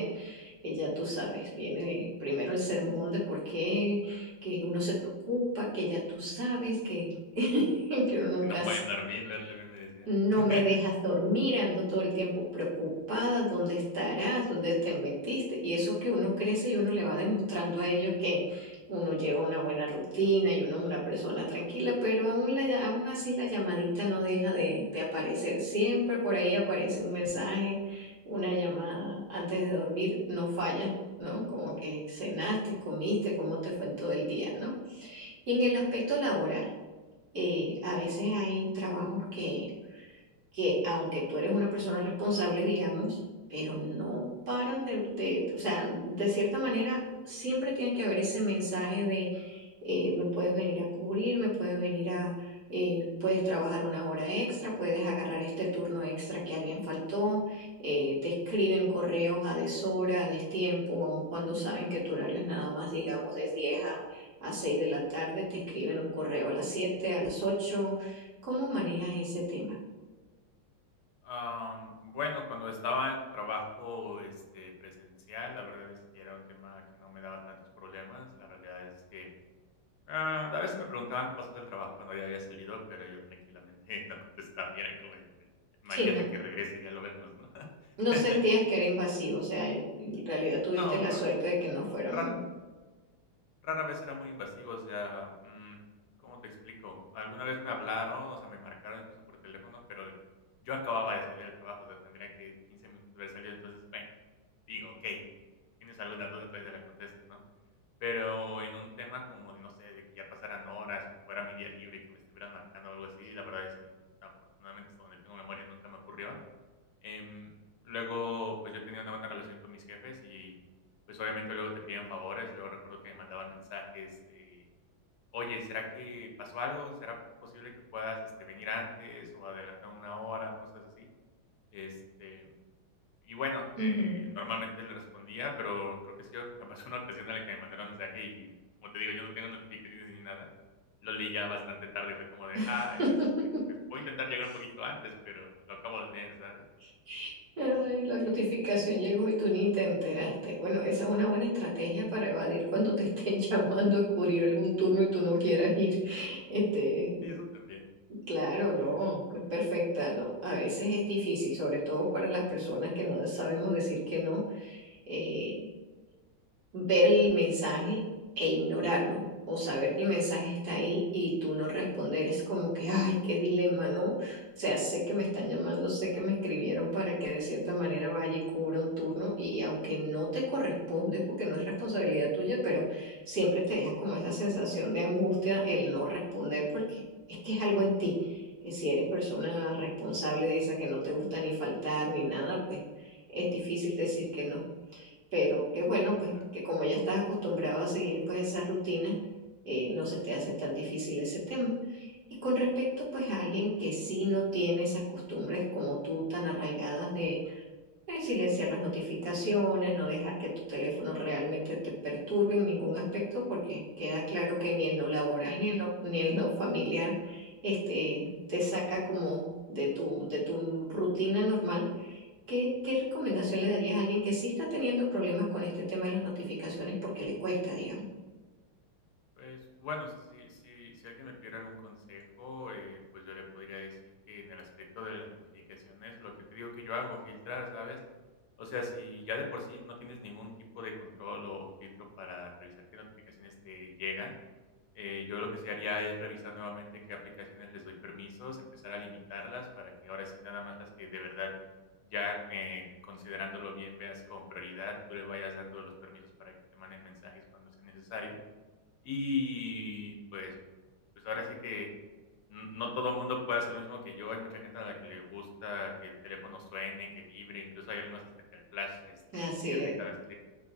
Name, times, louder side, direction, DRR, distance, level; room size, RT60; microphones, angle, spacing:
voice 1, 0.0-4.9 5.3-8.6 10.1-30.9 31.2-36.7 37.3-40.2 40.5-43.2 43.5-47.0 47.2-69.8 86.0-86.2 88.0-92.3 133.8-134.2 142.5-142.7 143.0-143.1 143.5-143.6 146.8-157.3 158.3-165.7 166.7-168.0 168.4-187.0 187.4-194.6 194.9-199.1 199.6-202.1 202.4-207.6 208.1-211.8 212.0-219.4 219.7-228.0 269.3-270.0, left 1 dB, 50° right, -6 dB, 1.6 m, -31 dB
voice 2, 8.4-10.1 10.5-10.6 71.2-79.3 80.1-85.2 85.8-86.2 86.4-87.7 88.1-88.2 90.7-91.2 92.1-92.3 93.6-95.8 96.2-100.1 100.6-102.5 102.8-104.0 104.7-105.2 105.8-107.4 108.0-113.7 114.2-114.3 114.6-116.4 117.0-117.5 117.8-120.5 121.1-124.6 125.3-127.2 127.4-131.1 131.7-132.5 133.3-138.5 138.8-140.5 141.0-143.0 143.9-146.6 147.6-147.7 148.1-148.3 157.2-157.9 158.8-159.0 229.4-238.0 238.6-244.3 245.0-251.5 252.1-258.4 259.0-260.6 261.2-261.9 262.5-268.2 268.5-270.3, left 4 dB, 85° left, 3 dB, 1.6 m, -40 dB
4.3 x 2.4 x 3.9 m, 1.3 s
omnidirectional pair, 2.3 m